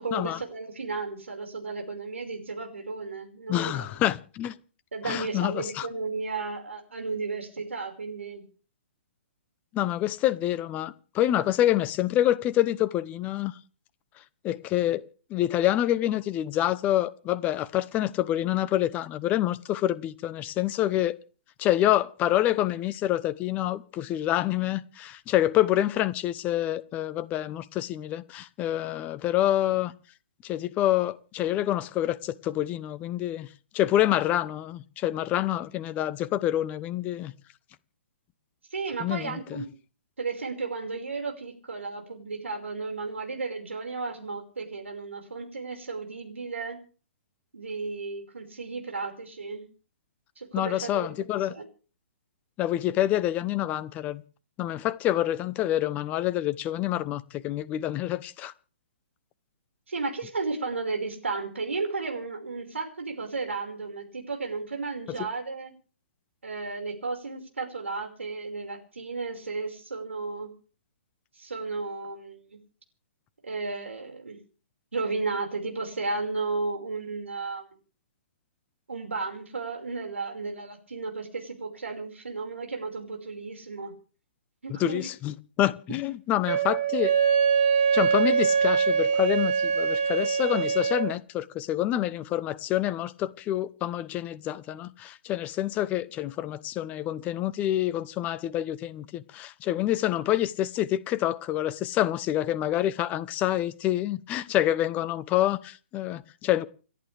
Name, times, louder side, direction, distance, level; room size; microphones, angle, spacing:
voice 1, 0.0-3.9 4.9-8.4 38.7-39.7 40.2-46.8 47.5-49.7 50.4-51.1 51.5-51.6 59.9-65.7 66.4-70.5 71.4-72.4 73.4-74.4 74.9-77.6 78.9-83.9 84.6-85.1, right 3 dB, 75° right, 5.4 m, -34 dB
voice 2, 3.5-4.5 5.1-5.9 9.7-13.5 14.4-15.0 15.3-21.2 21.6-29.9 30.4-33.5 33.7-37.3 39.0-39.6 50.5-51.5 52.6-54.2 54.6-58.5 84.7-87.1 87.9-106.7, left 13 dB, 25° left, 0.9 m, -27 dB
Wind instrument woodwind instrument, 86.5-91.1, right 6 dB, 40° right, 2.6 m, -23 dB
29.5 x 11.5 x 3.5 m
figure-of-eight pair, 125°, 7 cm